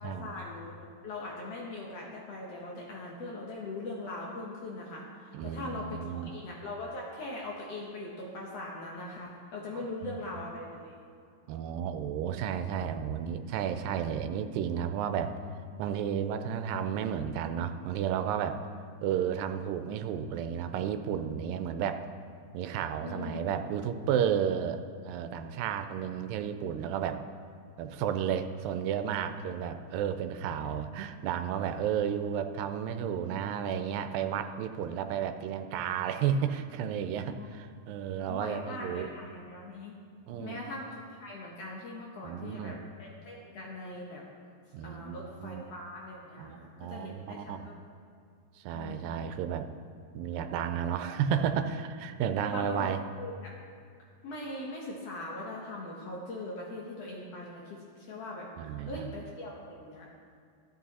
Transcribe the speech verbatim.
อืม ผ่าน ๆ เราอาจจะไม่มีโอกาสได้ไป แต่เราได้อ่านเพื่อเราได้รู้เรื่องราวเพิ่มขึ้นน่ะค่ะ อืแต่ถ้าเราไปท่องเอม งอะ เราก็จะแค่เอาตัวเองไปอยู่ตรงปราสาทนั้นน่ะค่ะ เราจะไม่รู้เรื่องราวอะไรเลย อ๋อโอ้ใช่ใช่โอ้อันนี้ใช่ใช่เลยอันนี้จริงครับเพราะว่าแบบบางทีวัฒนธรรมไม่เหมือนกันเนาะบางทีเราก็แบบเออทำถูกไม่ถูกอะไรอย่างเงี้ยนะไปญี่ปุ่นอย่างเงี้ยเหมือนแบบมีข่าวสมัยแบบยูทูบเบอร์เอ่อต่างชาติคนหนึ่งเที่ยวญี่ปุ่นแล้วก็แบบแบบซนเลยซนเยอะมากจนแบบเออเป็นข่าวดังว่าแบบเอออยู่แบบทำไม่ถูกนะอะไรเงี้ยไปวัดญี่ปุ่นแล้วไปแบบตีลังกาอะไรอะไรอย่างเงี้ยเออเราก็บ่อยมากยังไม่รู้เลยค่ะเห็นแบบนี้ อืมแม้กระทั่งคนไทยเหมือนกันที่เมื่อก่ออืนที่ม แบบไปเต้นกันในแบบ ส อือ่า รถไฟม ฟ้า อะไรแบบเนี้ยค่ะ ก็อ๋จะเห็นได้ชัดอ ว่า ใช่ใช่คือแบบอยากดังอะเนาะอยากดังไวบางคนคือแบบไม่ ไม่ศึกษาวัฒนธรรมหรือ คัลเชอร์ ประเทศที่ตัวเองไปนะ คิดแค่ว่าแบบ ๆใช่เฮ้ย ใช่ ไปเที่ยว อะไรอย่างเงี้ย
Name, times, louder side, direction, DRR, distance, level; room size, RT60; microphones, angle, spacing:
voice 1, 0.0-11.0 23.0-23.5 30.6-30.7 37.4-37.5 38.3-40.0 40.4-44.3 44.8-47.8 48.7-49.0 52.4-53.5 54.2-60.1, left 2 dB, 60° left, -3 dB, 1.8 m, -41 dB
voice 2, 5.3-6.3 10.0-10.2 11.5-15.3 15.8-18.6 19.0-22.1 22.5-27.2 27.8-39.1 40.3-40.6 42.2-42.8 44.7-45.6 46.4-47.7 48.6-49.7 50.1-53.0 58.6-59.1, right 8 dB, 90° right, 8 dB, 2.3 m, -32 dB
13.5 x 8.3 x 4.1 m, 2.4 s
omnidirectional pair, 3.9 m